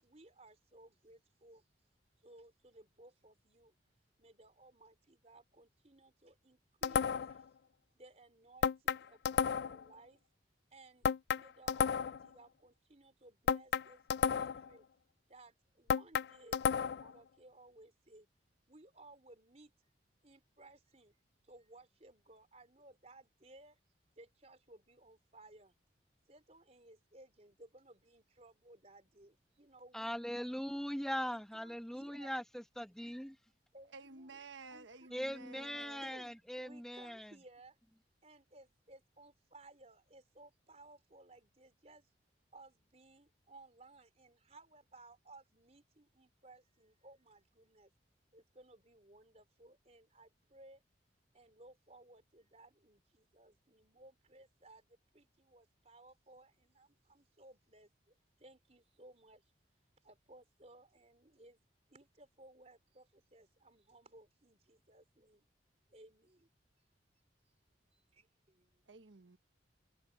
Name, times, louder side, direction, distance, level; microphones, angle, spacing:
voice 1, 0.0-1.6 2.2-3.7 4.2-7.5 8.0-10.2 10.7-11.1 11.4-14.9 15.3-18.3 18.7-19.7 20.2-21.2 21.4-23.8 24.2-25.7 26.3-30.1 31.2-32.4 33.2-33.3 33.7-34.4 34.7-35.1 35.7-35.8 36.0-36.1 36.6-37.8 38.2-42.1 42.5-47.9 48.3-50.8 51.3-59.4 60.0-65.5 65.9-66.5 67.9-68.8, right 2 dB, 35° right, 4.1 m, -60 dB
sound 1, 6.8-7.4 8.6-9.8 11.0-12.3 13.5-14.7 15.9-17.1, left 7 dB, 60° left, 0.3 m, -33 dB
voice 2, 29.9-33.4 35.1-37.3, equal, ahead, 1.0 m, -40 dB
voice 3, 33.9-36.3 68.9-69.4, right 3 dB, 85° right, 1.2 m, -53 dB
head